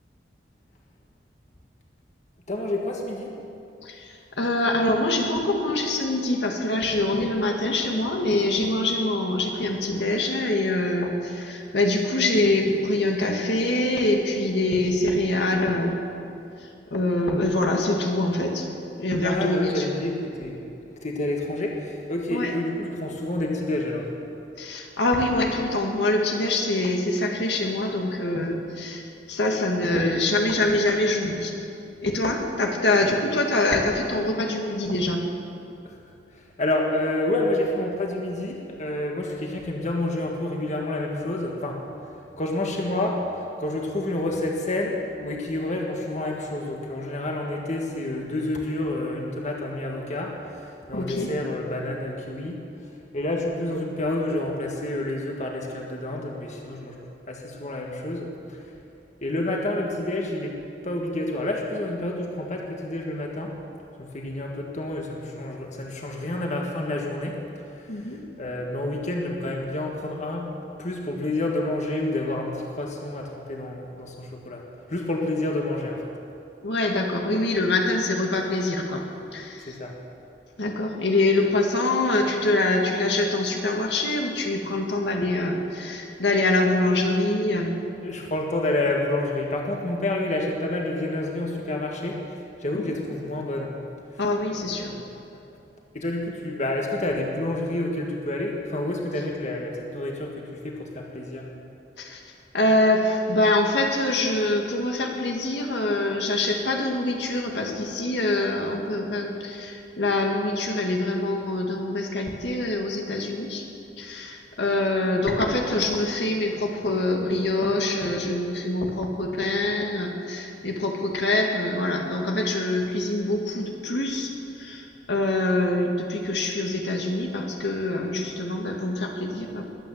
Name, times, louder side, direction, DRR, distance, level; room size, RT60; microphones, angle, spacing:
voice 1, 2.5-3.3 19.2-20.7 21.0-24.1 36.6-41.8 42.4-52.6 53.1-57.0 57.3-58.6 59.2-60.6 60.8-63.5 64.0-67.4 67.7-68.1 68.4-70.5 70.8-72.5 72.8-74.6 74.9-76.0 79.7-79.9 88.0-93.7 94.7-95.0 95.9-101.5, left 1 dB, 40° left, 0 dB, 1.8 m, -29 dB
voice 2, 3.8-16.0 16.6-18.7 19.0-19.9 22.3-22.5 24.6-31.5 32.0-35.2 50.9-51.3 67.9-68.2 76.6-79.0 79.3-79.8 80.6-87.7 92.7-93.0 94.2-94.9 102.0-102.2 102.5-113.6 114.0-129.6, left 2 dB, 75° left, 1 dB, 2.0 m, -24 dB
21.0 x 9.2 x 7.4 m, 2.7 s
head